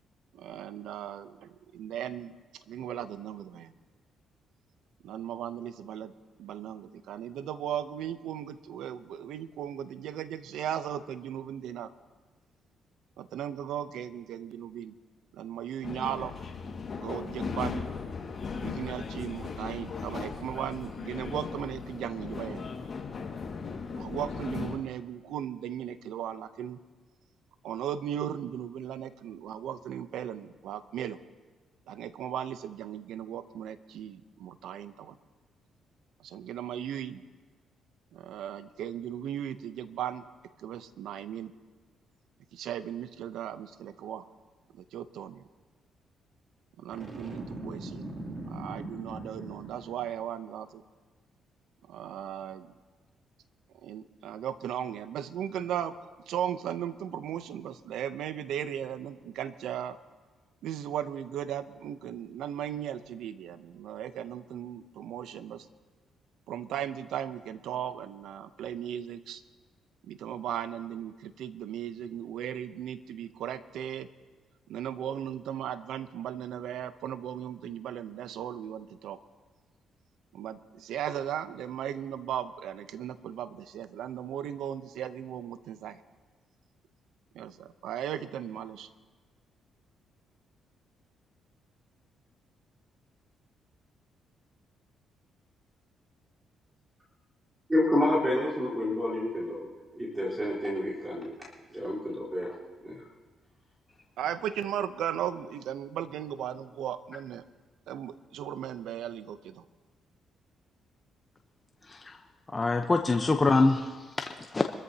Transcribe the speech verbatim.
And uh, in the end, ling wala dun nang gudbay. Nan mawandali sa balat balnang guti kan. Ito da wag wing pum guti wing pum guti jaga jag siyasa at junubin din na. At nang to keng keng junubin. Nan mayu nyalo go jengban. Tinggal cim naik apa kemawan kena waktu mana itu jangan juga. Waktu junubin naik bukun dengan naik keluar lakin on earth ni orang junubin lah naik waktu ni pelan wak melo. Tangai kemawan li sejang kena waktu mana ci murtain tawan. Asal kena mayui keng junubin yui itu jengban ekwas naimin. Kisah bin miskal dah miskal ekwa dah contoh ni. Nan itu puisi. I do not know. That's why I want to. Uh, in Doctor Ong, yeah. But mungkin the songs and the promotion, but maybe the area and the culture. This is what we're good at. Mungkin nan mainnya jadi dia. Mereka nonton promotion, but from time to time we can talk and uh, play music. Kita mabahan and then critique the music where it need to be corrected. Nana buang nung tama advance kembal nana where pono buang yung tunyibalan. That's all we want to talk. But siyasa lang, they might na bab, and I can't pull bab the siyasa lang. The more go on the siyasa yung mutin say. Yes sir. Ayaw kita ni malos. Yung mga beses mo kung involved ito, if there's anything we can, yeah, we can do better. I put in mark no ikan balkan gawa ng buwa nan Superman ba yali ko kito. I put in shukran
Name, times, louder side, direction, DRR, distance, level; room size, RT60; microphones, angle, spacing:
voice 1, 0.3-2.3 2.7-3.7 5.0-6.1 6.4-11.9 13.2-14.9 15.3-16.3 17.0-17.9 18.6-22.6 23.9-26.8 27.6-31.2 31.9-35.1 36.2-37.2 38.1-40.2 40.6-41.5 42.5-44.3 44.7-45.4 46.8-48.1 48.4-50.8 51.9-52.7 53.8-55.9 56.3-60.0 60.6-65.7 66.5-69.4 70.0-74.1 74.7-79.2 80.3-86.0 87.3-88.9 104.2-107.4 107.9-109.6, right 10 dB, 80° right, 12 dB, 0.7 m, -37 dB
sound 1, 15.8-24.8, left 5 dB, 45° left, 1.9 m, -37 dB
Boom, 46.9-50.1, right 2 dB, 35° right, 2.8 m, -40 dB
voice 2, 97.7-99.7 99.9-101.3 101.7-102.5 102.8-103.0, left 1 dB, 20° right, -7 dB, 3.9 m, -29 dB
voice 3, 111.9-112.2 112.5-114.7, left 3 dB, 25° left, 4 dB, 0.8 m, -25 dB
27.0 x 13.5 x 2.8 m, 1.4 s
cardioid pair, 90°, 0 cm